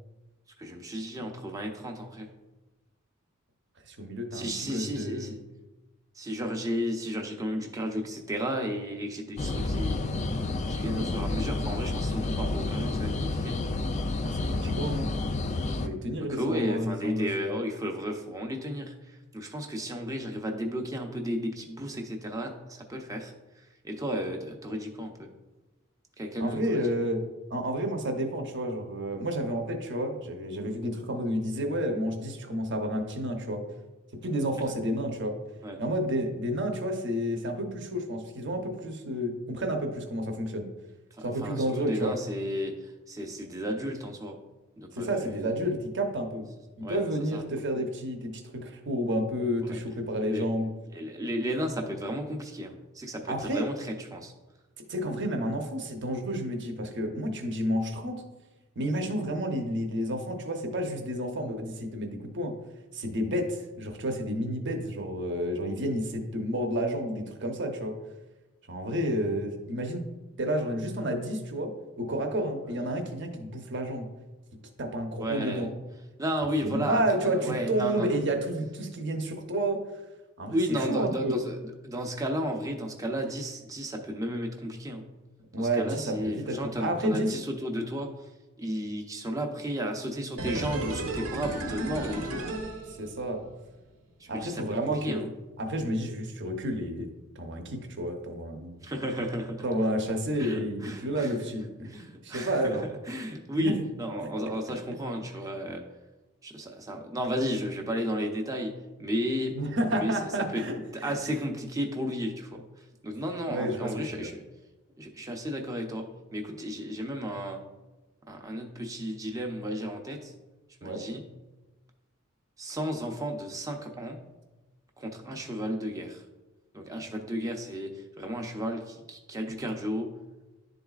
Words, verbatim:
Ce que je me suis dit, entre vingt et trente en vrai. Si au milieu, t'as Si, un si, gosse si, si, de. si, si genre j'ai si genre j'ai quand même du cardio, et cetera. Et, et que j'ai des sons qui, qui viennent au fur et à mesure, enfin, en vrai, je pense que c'est mon parcours quand même, ça va être compliqué. Ah, c'est fatigant, hein. Faut les tenir Donc, les euh, sons ouais, avant, enfin, des, avant de des, se. euh, il faut, faut vraiment les tenir. Donc, je pense que si en vrai j'arrive à débloquer un peu des, des petits boosts, et cetera, ça peut le faire. Et toi, euh, t'aurais dit quoi un peu? Quel, quel En nom vrai, t'aurais dit? euh, en, en vrai, moi, ça dépend, tu vois. Genre, euh, moi, j'avais en tête, tu vois, j'avais j'avais vu des trucs en mode où ils disaient, ouais, mange dix, tu commences à avoir un petit nain, tu vois. C'est plus des enfants, c'est des nains, tu vois. Ouais. Et en mode, des, des nains, tu vois, c'est c'est un peu plus chaud, je pense, parce qu'ils ont un peu plus, euh, comprennent un peu plus comment ça fonctionne. C'est Enfin, un peu plus enfin, surtout dangereux, tu déjà, vois. c'est c'est c'est des adultes en soi. Donc, C'est ça, c'est des euh, adultes, ils captent un peu. Ils ouais, peuvent c'est venir te ça. faire des petits, des petits trucs lourds, un peu te Ouais. choper par les Les, jambes. les, les nains, ça peut être vraiment compliqué, hein. C'est que ça peut être vraiment Après, très, je pense. tu sais qu'en vrai, même un enfant, c'est dangereux, je me dis, parce que moi, tu me dis mange trente, mais imaginons vraiment les, les- les enfants, tu vois, c'est pas juste des enfants, on va essayer de mettre des coups de poing, c'est des bêtes, genre, tu vois, c'est des mini-bêtes, genre, euh, genre, ils viennent, ils essaient de te mordre la jambe, des trucs comme ça, tu vois. Genre, en vrai, euh, imagine, t'es là, genre, juste on a dix, tu vois, au corps à corps, hein, et il y en a un qui vient, qui te bouffe la jambe, qui, qui tape un croc Ouais. dedans. Non, oui, Tu fais voilà. mal, tu vois, tu Ouais, non, tombes, et il y a non. tout, tout ce qui vient sur toi. En vrai, Oui, c'est non, chaud dans, un dans, dans, peu. ce dans ce cas-là, en vrai, dans ce cas-là, dix dix ça peut même être compliqué, hein. Dans ce Ouais, cas-là, dix ça peut si, vite être genre, compliqué. t'en, Après, t'en as dix dix autour de toi, ils, qui sont là, prêts à sauter sur tes jambes ou sur tes bras pour te mordre et tout, c'est ça. je me dis, Après, ça faut peut être vraiment compliqué, hein. que. Après, je me dis, juste, tu recules et t'envoies un kick, tu vois. T'envoies un... t'envoies un chassé et il est plus là, le petit. Je sais pas, alors. Oui, non, en, en- ça je comprends, hein, tu vois. euh, je- ça, ça- non, vas-y, je, je vais pas aller dans les détails, mais, mais ça, ça peut être assez compliqué pour lui, tu vois. Donc, non, non, en Ouais, je vrai, vois en ce que vrai, tu je, veux je- dire. je- je suis assez d'accord avec toi. Mais écoute, j'ai j'ai même un, un, un autre petit dilemme, on va dire, en tête. Je me Ouais. dis, cent enfants de cinq ans contre un cheval de guerre. Donc, un cheval de guerre, c'est vraiment un cheval qui, qui- qui a du cardio,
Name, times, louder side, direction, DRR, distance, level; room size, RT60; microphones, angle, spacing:
voice 1, 0.6-2.3 4.3-5.4 6.2-10.0 10.7-13.6 16.2-23.3 23.8-25.3 26.2-26.8 35.6-35.8 41.2-44.4 44.8-45.7 46.8-47.0 47.3-47.4 49.6-49.8 50.3-50.5 50.9-54.3 72.6-72.8 75.1-75.7 76.2-78.2 80.5-81.6 81.8-85.1 85.6-88.1 88.6-92.4 94.2-94.7 94.9-95.3 98.8-99.6 100.4-101.4 101.9-102.8 103.1-105.8 106.4-109.6 109.9-110.2 110.5-110.6 111.0-112.6 113.0-114.4 115.0-117.6 118.3-120.3 120.8-121.2 122.6-124.2 125.0-126.2 126.7-130.1, equal, 15° right, 2 dB, 0.6 m, -33 dB
voice 2, 3.9-5.3 14.2-15.2 15.8-17.3 26.4-27.2 27.5-33.6 34.2-35.3 35.8-40.7 41.2-42.2 44.9-46.5 46.8-50.7 53.3-53.7 54.9-58.2 58.8-62.5 62.9-67.9 68.7-70.0 70.4-74.1 74.8-75.7 76.6-79.8 80.4-81.4 85.5-87.3 93.0-93.4 94.3-95.2 95.6-97.1 97.3-98.8 99.6-101.9 102.2-102.8 103.7-103.8 104.2-104.3 109.5-111.2 113.5-114.3 120.8-121.0, equal, 55° right, 3 dB, 0.9 m, -30 dB
sound 1, 9.4-15.9, left 2 dB, 30° left, 0.4 m, -30 dB
sound 2, 90.4-93.5 93.8-93.9, right 2 dB, 80° right, 1.2 m, -34 dB
11.0 x 3.9 x 2.4 m, 1.1 s
head